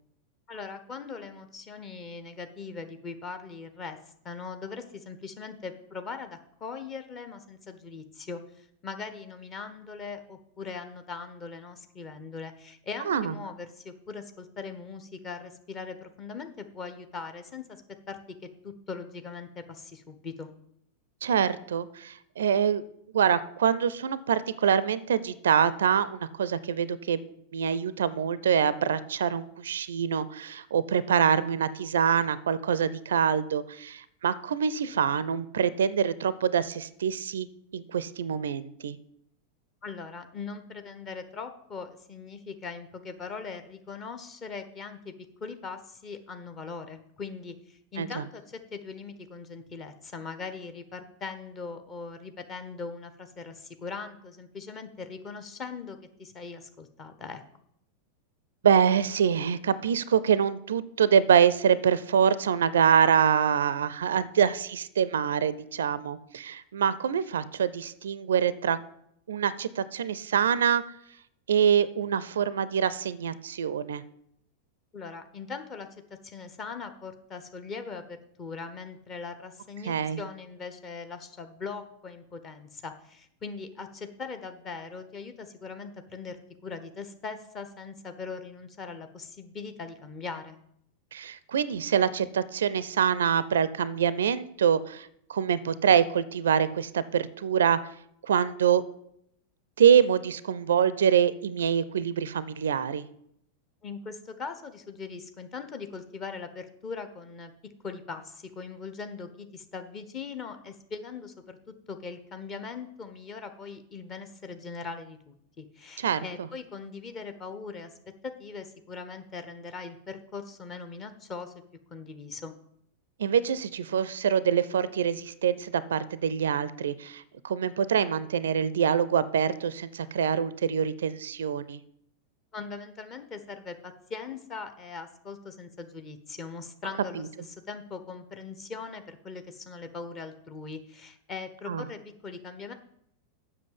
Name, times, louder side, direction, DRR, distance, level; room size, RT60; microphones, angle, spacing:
voice 1, 0.5-4.0 4.2-17.8 18.1-18.2 18.6-20.5 39.8-45.1 45.4-57.4 74.9-75.9 76.2-86.4 86.6-90.6 103.8-107.5 107.8-117.9 118.2-121.5 121.9-122.5 132.5-142.7, left 5 dB, 30° left, 8 dB, 1.0 m, -40 dB
voice 2, 21.2-22.8 23.1-27.2 27.5-37.5 37.7-39.0 48.0-48.2 58.6-68.8 69.3-70.8 71.5-74.0 79.9-80.2 91.1-97.8 98.2-98.8 99.8-103.1 116.0-116.2 123.2-131.8 137.2-137.3 141.7-141.8, right 8 dB, 65° right, 18 dB, 0.4 m, -25 dB
7.7 x 6.1 x 7.1 m, 0.73 s
figure-of-eight pair, 90°, 0 cm